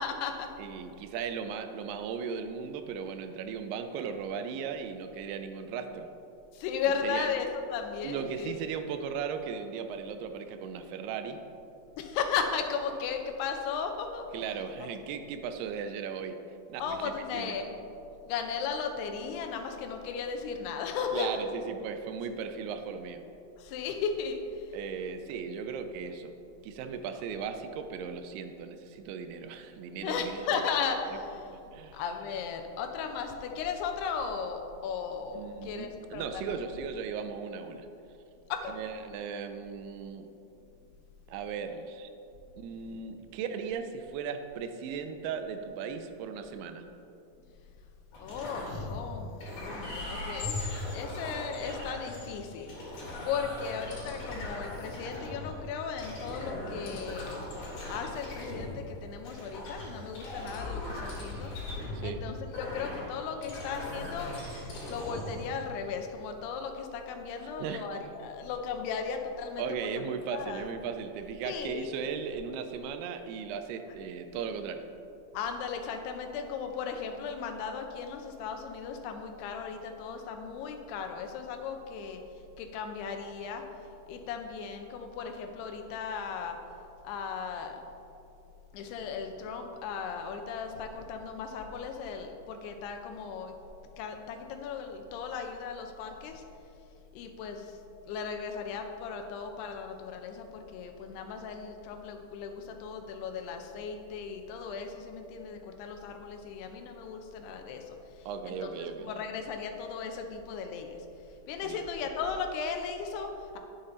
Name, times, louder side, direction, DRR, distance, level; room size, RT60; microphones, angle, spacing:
voice 1, 0.0-0.5 6.5-8.6 12.0-14.3 16.8-17.8 18.3-21.4 23.6-24.8 30.0-31.5 31.9-36.6 38.5-38.7 48.2-52.7 53.2-61.5 62.0-64.3 64.8-69.6 70.3-70.7 71.4-71.9 75.3-82.2 82.6-83.6 84.1-86.6 87.0-87.8 88.7-93.5 94.0-96.4 97.1-97.8 98.1-108.7 109.0-111.0 111.5-113.6, left 6 dB, 85° left, 5 dB, 2.8 m, -36 dB
voice 2, 0.6-6.1 7.0-7.3 8.0-11.4 14.3-16.4 16.7-17.6 21.1-23.2 24.7-26.3 26.6-30.6 31.1-31.2 31.7-32.0 35.3-37.9 38.7-40.3 41.3-42.1 42.6-46.8 61.9-62.2 67.4-68.1 69.6-74.9 108.3-109.1 111.6-111.8, right 6 dB, 85° right, 8 dB, 2.5 m, -37 dB
sound 1, 48.1-49.1 49.4-55.5 56.0-58.8 59.2-65.4, left 2 dB, 55° left, 3.2 m, -39 dB
9.5 x 7.2 x 3.9 m, 2.7 s
omnidirectional pair, 4.6 m